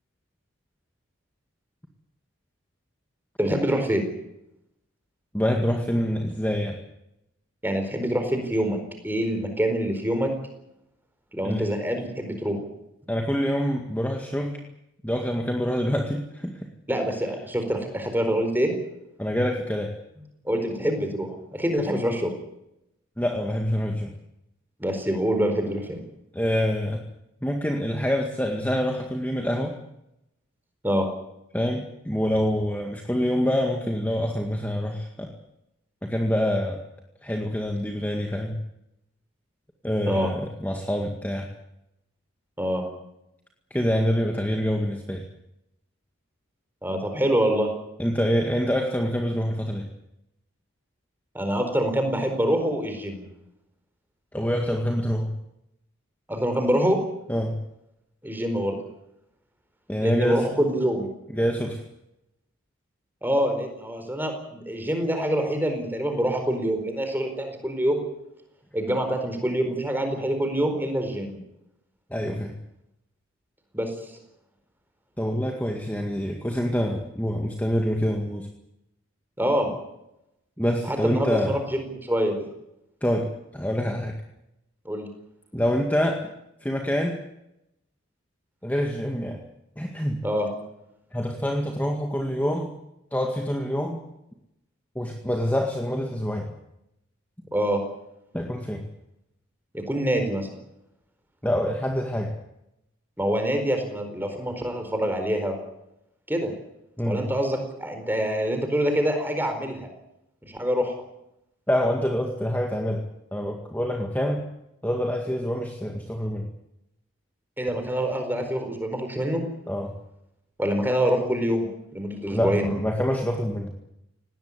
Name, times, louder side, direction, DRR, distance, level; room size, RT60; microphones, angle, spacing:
voice 1, 3.4-4.0 7.6-8.8 9.0-10.3 11.3-12.6 16.9-18.7 20.4-22.3 24.8-26.0 30.8-31.1 40.1-40.3 42.6-42.8 46.8-47.7 51.3-53.3 56.3-57.0 58.2-58.8 60.0-61.1 63.2-68.1 68.7-71.4 73.7-73.9 79.4-79.7 80.9-82.5 84.8-85.1 90.2-90.5 97.5-97.8 99.7-100.5 103.2-105.5 106.3-106.5 107.1-109.9 110.5-110.9 117.6-119.4 120.6-121.7 121.9-122.7, equal, 10° right, 5 dB, 4.5 m, -25 dB
voice 2, 5.3-6.8 11.4-11.7 13.1-14.6 15.0-16.7 19.2-19.9 23.2-24.1 26.3-27.0 27.4-29.8 31.5-35.3 36.0-36.8 37.2-38.6 39.8-41.5 43.7-45.2 48.0-49.9 54.3-55.3 57.3-57.6 59.9-60.4 61.3-61.8 72.1-72.5 75.2-78.5 80.6-81.6 83.0-84.2 85.5-86.3 86.6-87.2 88.6-89.4 89.8-90.2 91.1-92.7 93.1-94.0 95.0-96.5 98.3-98.8 101.4-102.4 107.0-107.3 111.7-113.0 113.3-114.5 114.8-116.5 119.7-119.9 122.3-123.7, equal, 10° left, 2 dB, 2.0 m, -26 dB
19.0 x 18.5 x 9.9 m, 0.85 s
head